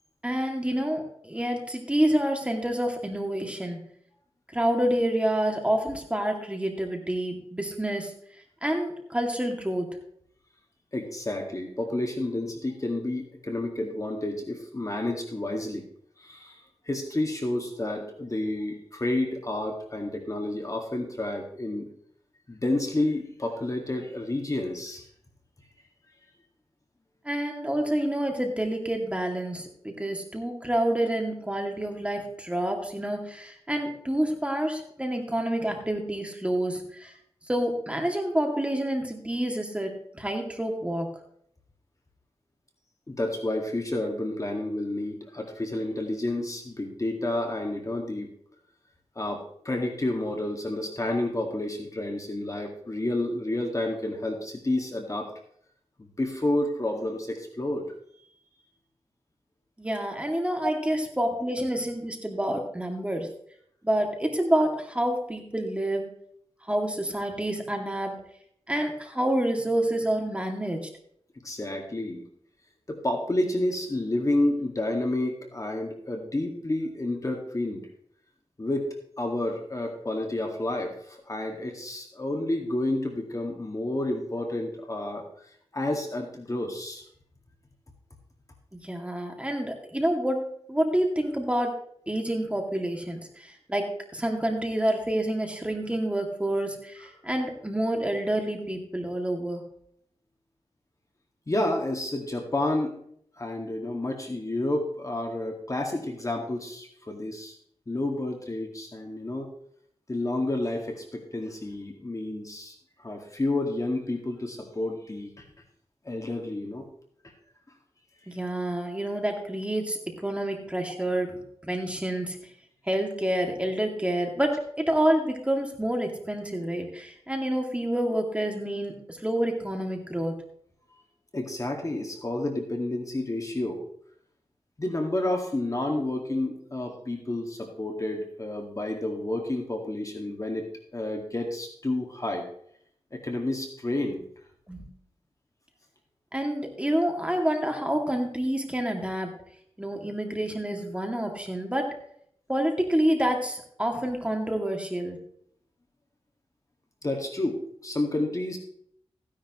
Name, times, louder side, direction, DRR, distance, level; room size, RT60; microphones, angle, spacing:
voice 1, 0.2-3.8 4.5-8.1 8.6-9.9 27.2-37.1 37.5-41.1 59.8-63.3 63.8-66.1 66.6-68.1 68.7-70.8 88.7-91.8 92.1-99.6 118.3-122.4 122.9-130.3 144.7-144.9 146.3-149.3 149.8-151.9 152.5-155.2, right 1 dB, 10° right, 3 dB, 2.4 m, -28 dB
voice 2, 10.9-15.9 16.2-21.9 22.5-25.1 43.1-48.3 49.2-55.3 56.0-57.9 58.1-58.3 60.6-60.7 71.4-72.2 72.9-77.8 78.6-78.9 79.2-85.3 85.7-87.0 101.5-102.9 103.4-107.6 107.9-109.5 110.1-115.4 116.0-116.9 119.1-119.3 131.3-133.8 134.8-140.7 140.9-142.5 143.1-144.2 157.0-158.6, left 1 dB, 30° left, 2 dB, 2.0 m, -30 dB
15.5 x 10.5 x 3.1 m, 0.67 s
cardioid pair, 65°, 11 cm